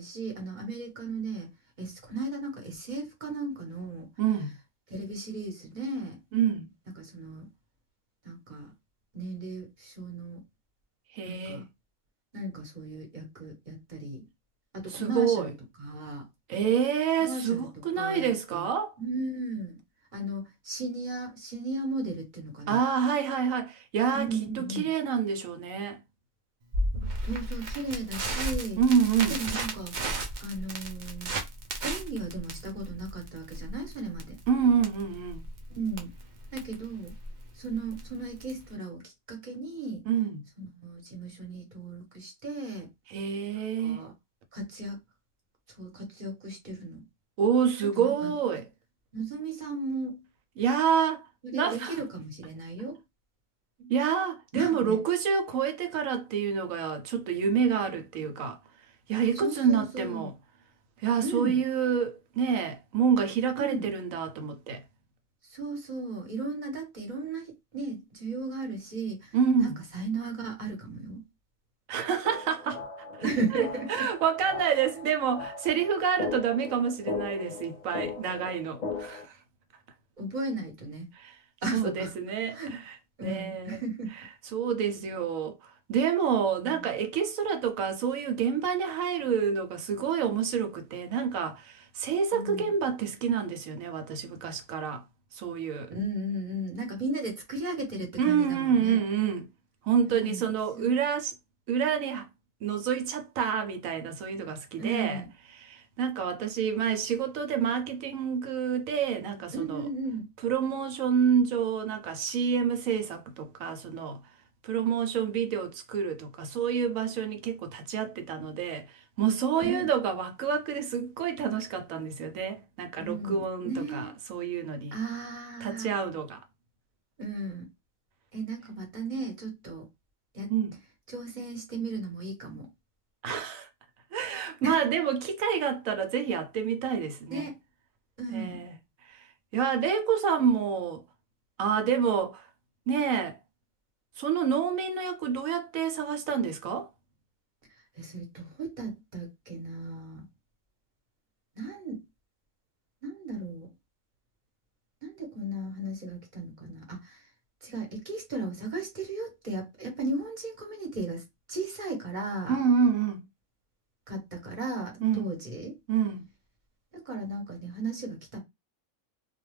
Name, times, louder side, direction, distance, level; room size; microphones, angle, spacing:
voice 1, 0.0-1.5 1.8-4.1 4.9-6.2 7.0-7.5 8.2-8.7 9.1-10.4 11.2-11.6 12.3-14.2 14.7-15.5 15.8-16.2 17.2-17.7 18.0-18.7 19.0-19.8 20.1-22.8 24.1-24.9 27.2-28.8 29.3-29.9 30.4-31.4 31.8-34.4 35.7-36.1 36.5-37.1 37.6-40.0 40.6-42.9 43.8-44.1 44.5-45.0 45.8-47.0 47.9-48.3 49.1-50.2 51.4-53.0 54.5-55.0 59.4-60.3 61.2-61.6 63.6-63.9 65.5-69.3 69.6-71.2 73.2-74.1 80.2-81.1 81.6-82.1 82.5-82.7 83.2-84.1 86.7-86.8 92.3-92.7 95.9-99.0 100.0-100.4 100.7-100.9 104.8-105.3 109.5-110.2 119.6-119.9 123.0-124.1 124.9-125.9 127.2-127.7 128.3-129.9 130.3-130.5 131.1-132.7 134.6-134.8 137.3-137.6 138.2-138.6 148.0-150.2 151.6-152.0 153.0-153.7 155.0-157.2 157.6-161.2 161.5-162.6 164.1-165.7 166.9-168.4, right 2 dB, 40° right, 1.0 m, -35 dB
voice 2, 4.2-4.6 6.3-6.7 11.1-11.7 14.9-15.5 16.5-18.9 22.7-26.0 28.8-29.4 34.5-35.5 40.0-40.4 43.1-44.0 47.4-48.7 50.6-52.0 53.8-58.6 59.1-60.3 61.0-64.8 69.3-69.8 71.9-72.8 73.5-79.4 81.1-81.4 81.7-83.8 84.1-84.2 84.5-95.0 95.3-95.9 98.2-99.5 99.8-101.3 101.7-102.3 102.6-105.2 105.5-109.9 110.4-114.2 114.6-125.0 125.6-126.4 130.5-130.7 133.2-133.7 134.1-137.5 138.3-138.8 139.1-139.3 139.5-141.0 141.6-142.4 142.9-143.4 144.2-146.9 162.5-163.2 165.0-165.3 165.9-166.3, right 7 dB, 80° right, 1.0 m, -28 dB
Crackle, 26.7-38.7, right 1 dB, 55° right, 0.5 m, -35 dB
sound 1, 72.2-79.2, left 4 dB, 60° left, 0.4 m, -39 dB
2.4 x 2.3 x 3.1 m
omnidirectional pair, 1.4 m